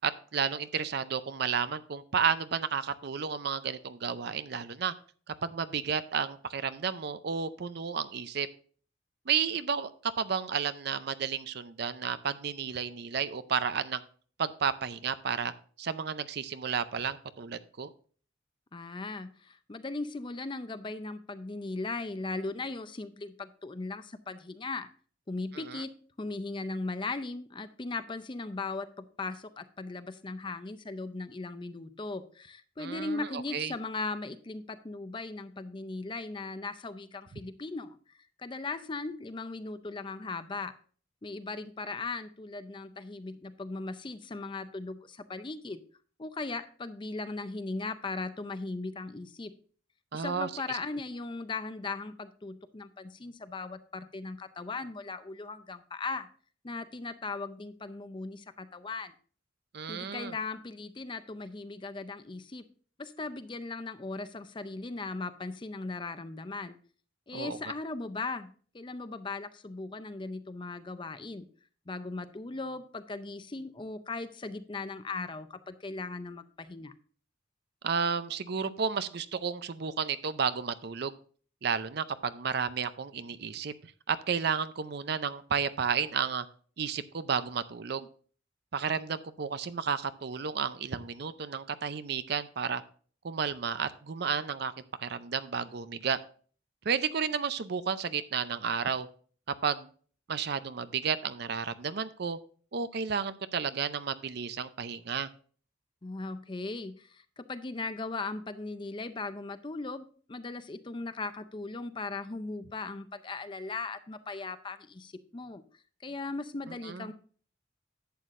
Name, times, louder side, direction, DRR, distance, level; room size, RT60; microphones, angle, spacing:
voice 1, 0.0-4.9 5.4-8.5 9.3-9.9 10.2-14.0 14.4-15.5 15.8-17.9 25.5-25.8 32.8-33.7 50.1-50.8 59.7-60.4 67.3-67.6 77.8-81.1 81.6-83.7 84.1-86.5 86.8-88.1 88.7-92.8 93.2-94.7 95.0-96.2 96.8-99.1 99.6-99.9 100.3-102.4 102.7-105.3 116.8-117.1, right 6 dB, 55° right, 13 dB, 0.5 m, -32 dB
voice 2, 18.7-24.9 25.3-25.9 26.2-38.0 38.4-40.7 41.2-45.8 46.2-49.5 50.1-56.3 56.6-59.1 59.9-62.7 63.0-66.8 67.3-71.5 71.9-76.9 106.0-115.6 116.0-117.1, left 3 dB, 25° left, 11 dB, 0.5 m, -38 dB
11.5 x 8.2 x 2.5 m, 0.43 s
head